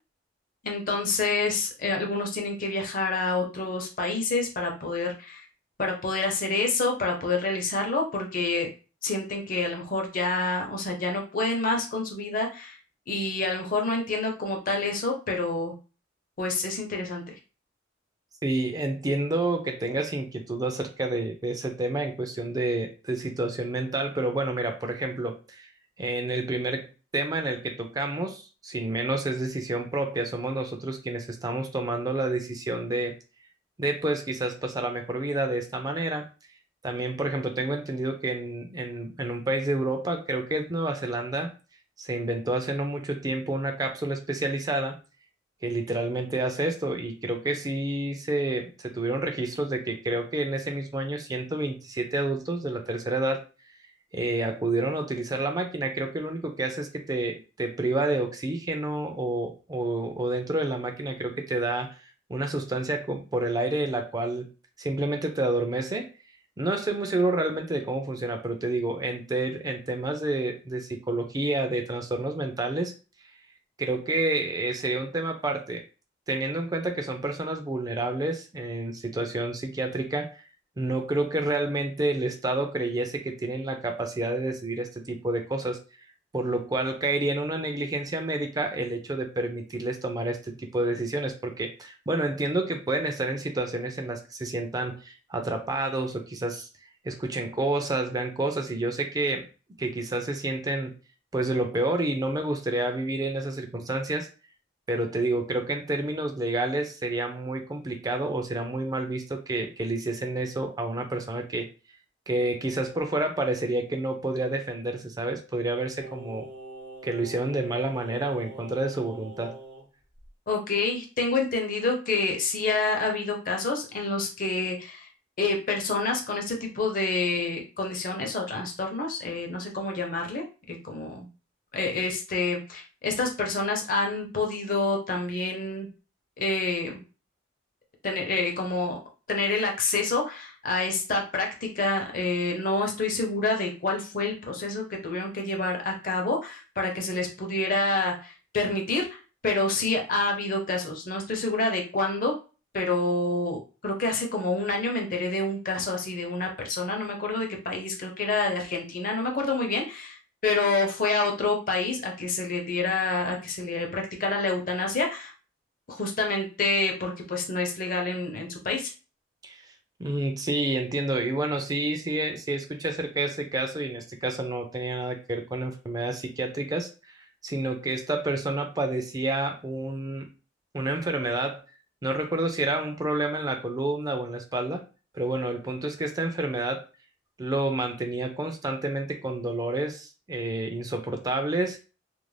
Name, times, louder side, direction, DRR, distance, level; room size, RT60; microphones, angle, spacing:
voice 1, 0.6-5.5 5.8-8.7 9.0-12.8 13.1-15.7 16.4-17.3 120.5-125.1 125.4-131.3 131.7-135.9 136.4-137.0 138.0-139.0 139.3-152.3 152.7-165.3 165.9-168.9, left 3 dB, 50° left, 2 dB, 0.7 m, -28 dB
voice 2, 18.4-25.7 26.0-33.1 33.8-36.3 36.8-41.5 42.0-45.0 45.6-53.4 54.1-62.0 62.3-64.5 64.8-66.1 66.6-72.9 73.8-75.8 76.3-80.4 80.8-85.8 86.3-96.7 97.0-99.5 99.8-100.9 101.3-104.3 104.9-111.7 112.3-116.5 117.0-119.6 169.4-169.7 170.0-176.9 177.1-180.3 180.7-181.6 182.0-184.8 185.1-186.8 187.4-191.8, right 2 dB, 20° right, 5 dB, 0.4 m, -29 dB
Singing, 116.0-119.9 120.2-120.3, right 2 dB, 75° right, 0.9 m, -44 dB
2.5 x 2.0 x 3.2 m, 0.33 s
head